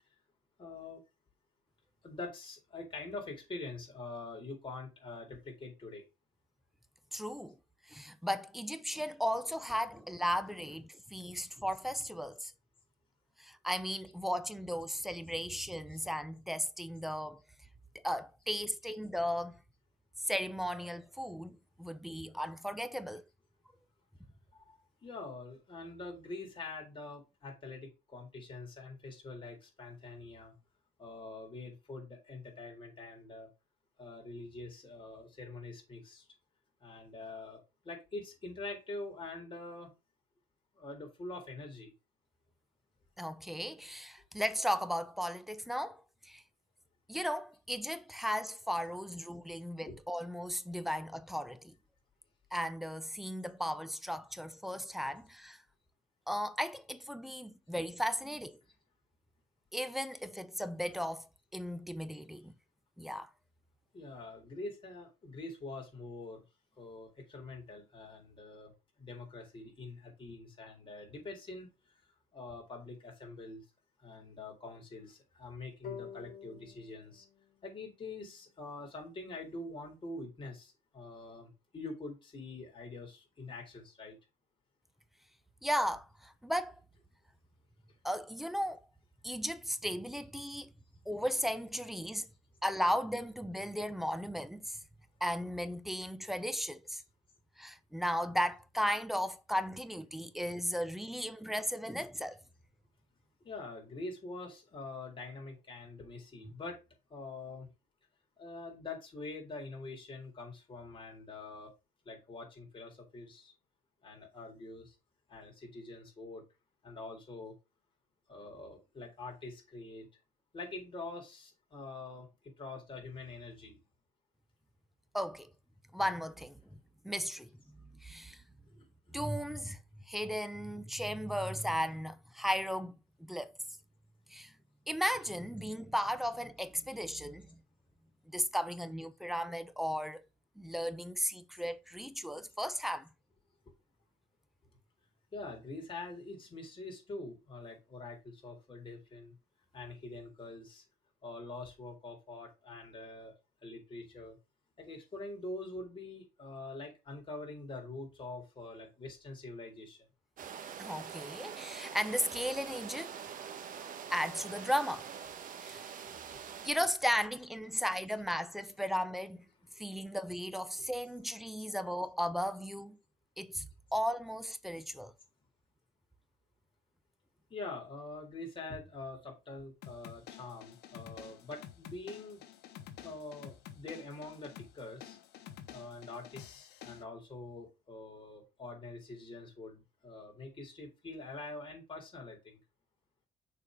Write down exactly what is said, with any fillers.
Uh, that's a kind of experience uh, you can't uh, replicate today. True. But Egyptian also had elaborate feast for festivals. I mean, watching those celebrations and testing the uh, tasting the ceremonial food would be unforgettable. Yeah, and uh, Greece had uh, athletic competitions and festival like Spanthania, uh, where food, entertainment, and uh, uh, religious uh, ceremonies mixed, and uh, like it's interactive and uh, uh, the full of energy. Okay, let's talk about politics now. You know, Egypt has pharaohs ruling with almost divine authority, and uh, seeing the power structure firsthand, uh, I think it would be very fascinating, even if it's a bit of intimidating. Yeah. Yeah, Greece, uh, Greece was more uh, experimental and uh, democracy in Athens and uh, debates in uh, public assemblies and uh, councils, uh, making the collective decisions. Like it is uh, something I do want to witness. Uh, you could see ideas in actions, right? Yeah, but uh, you know, Egypt's stability over centuries allowed them to build their monuments and maintain traditions. Now, that kind of continuity is uh, really impressive in itself. Yeah, Greece was uh, dynamic and messy, but uh, uh, that's where the innovation comes from, and uh, like watching philosophies and argues and citizens vote, and also uh, like artists create. Like it draws, uh, it draws the human energy. Okay, one more thing mystery. Tombs, hidden chambers, and hieroglyphs. Imagine being part of an expedition, discovering a new pyramid, or learning secret rituals firsthand. Yeah, Greece has its mysteries too, uh, like oracles of uh, Delphin and hidden cults, or lost work of art and uh, literature. Like exploring those would be uh, like uncovering the roots of uh, like Western civilization. Okay. And the scale in Egypt adds to the drama. You know, standing inside a massive pyramid, feeling the weight of centuries above, above you, it's almost spiritual. Yeah, uh, Greece had a subtle uh, charm, uh, but being uh, there among the thinkers uh, and artists and also uh, ordinary citizens would uh, make history feel alive and personal, I think.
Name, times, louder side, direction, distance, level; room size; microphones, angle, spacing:
voice 1, 0.6-1.0 2.0-6.0 10.6-10.8 11.3-11.4 15.9-16.0 18.8-19.0 25.0-30.5 31.0-33.5 34.0-36.2 36.8-37.6 37.9-39.9 40.8-41.9 49.9-50.0 63.9-66.4 66.8-68.7 69.0-71.7 72.3-73.6 74.0-77.2 77.6-84.2 103.4-106.8 107.1-107.7 108.4-111.7 112.1-113.5 114.0-114.8 115.3-116.4 116.8-117.5 118.3-120.1 120.5-122.3 122.6-123.8 145.3-149.3 149.7-150.8 151.2-153.3 153.6-154.4 154.8-160.0 166.3-166.4 168.3-168.4 177.5-182.4 183.0-185.2 185.7-192.6, left 3 dB, 30° left, 4.0 m, -45 dB
voice 2, 7.1-7.5 7.9-12.5 13.4-17.4 18.0-19.6 20.2-23.2 43.2-46.4 47.1-51.7 52.5-55.6 56.3-58.6 59.7-62.5 63.0-63.3 85.6-86.8 88.0-88.8 89.2-90.7 91.1-92.3 92.6-94.8 95.2-97.0 97.6-102.4 125.1-125.5 125.9-126.8 127.0-127.5 128.0-128.4 129.1-129.8 130.1-132.9 133.2-133.5 134.3-134.5 134.9-137.6 138.3-140.2 140.6-143.1 160.8-163.2 164.1-165.1 165.6-165.9 166.6-169.4 169.8-173.0 173.4-175.1, equal, ahead, 0.7 m, -35 dB
sound 1, 75.8-79.1, left 8 dB, 50° left, 3.9 m, -50 dB
sound 2, 160.4-166.7, right 7 dB, 55° right, 1.3 m, -45 dB
sound 3, 179.8-187.0, left 10 dB, 75° left, 1.2 m, -51 dB
6.7 x 4.4 x 5.2 m
cardioid pair, 110°, 17 cm